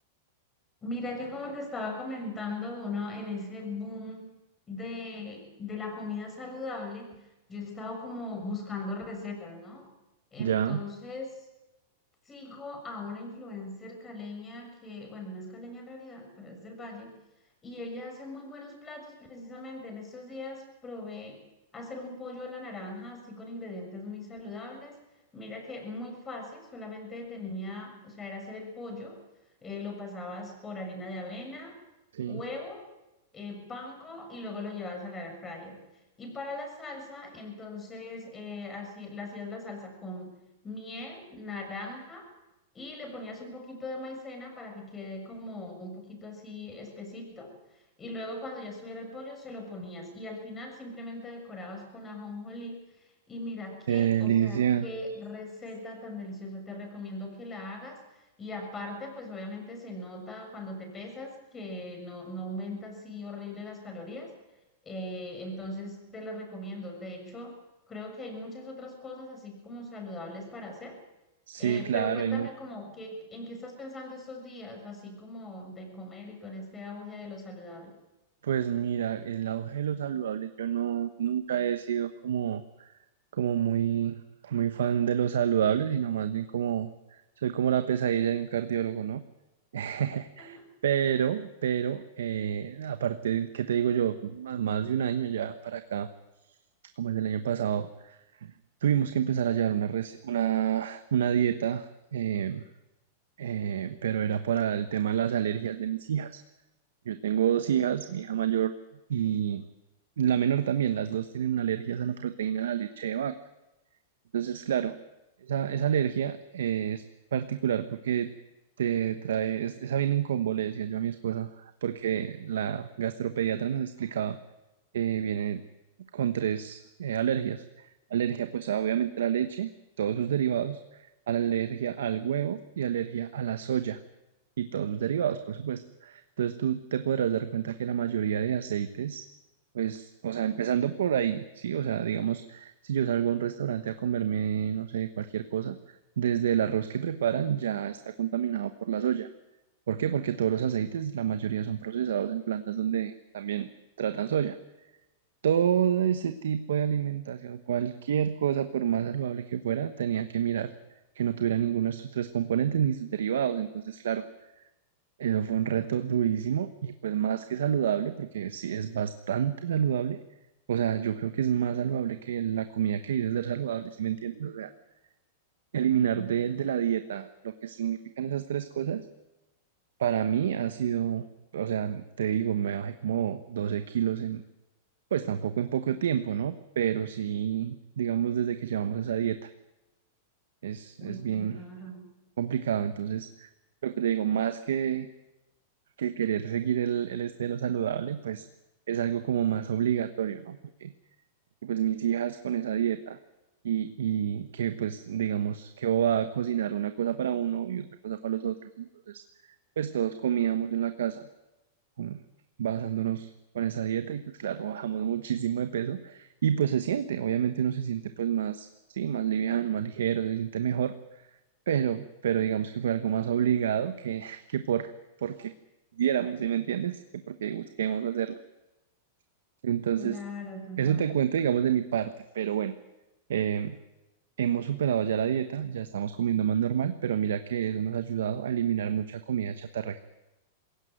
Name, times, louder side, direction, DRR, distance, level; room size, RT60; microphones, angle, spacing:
voice 1, 0.8-4.3 4.7-9.9 10.3-11.5 12.3-17.2 17.6-21.4 21.7-25.0 25.3-29.2 29.6-31.8 32.3-32.9 33.3-35.9 36.2-42.3 42.7-47.6 48.0-64.3 64.8-67.6 67.9-71.0 71.6-78.0 90.4-90.7 176.1-176.4 191.0-192.1 230.0-231.1, left 2 dB, 20° left, 3 dB, 6.8 m, -40 dB
voice 2, 10.4-10.8 32.1-32.4 53.9-54.8 71.5-72.5 78.4-82.9 83.3-89.2 89.7-90.6 90.8-96.1 97.0-98.5 98.8-102.6 103.4-106.4 107.0-108.7 109.1-109.6 110.2-113.3 114.3-115.0 115.5-117.0 117.3-118.3 118.8-124.4 124.9-125.7 126.1-129.7 130.0-134.0 134.6-139.2 139.7-145.8 146.2-149.3 149.9-153.7 154.0-154.6 155.4-160.7 161.1-164.2 165.2-170.2 170.7-174.7 175.7-179.0 180.0-181.3 181.5-184.4 185.1-189.5 190.6-191.6 192.4-193.5 193.8-195.1 196.0-198.4 198.9-200.9 201.6-203.2 203.6-209.2 209.8-211.2 212.0-212.2 212.6-218.7 219.0-221.2 221.7-224.9 225.2-225.5 226.0-228.4 229.6-230.2 230.8-232.7 233.3-233.8 234.4-240.0, right 9 dB, 85° right, 9 dB, 1.1 m, -28 dB
21.0 x 17.0 x 9.2 m, 0.99 s
hypercardioid pair, 125°, 0 cm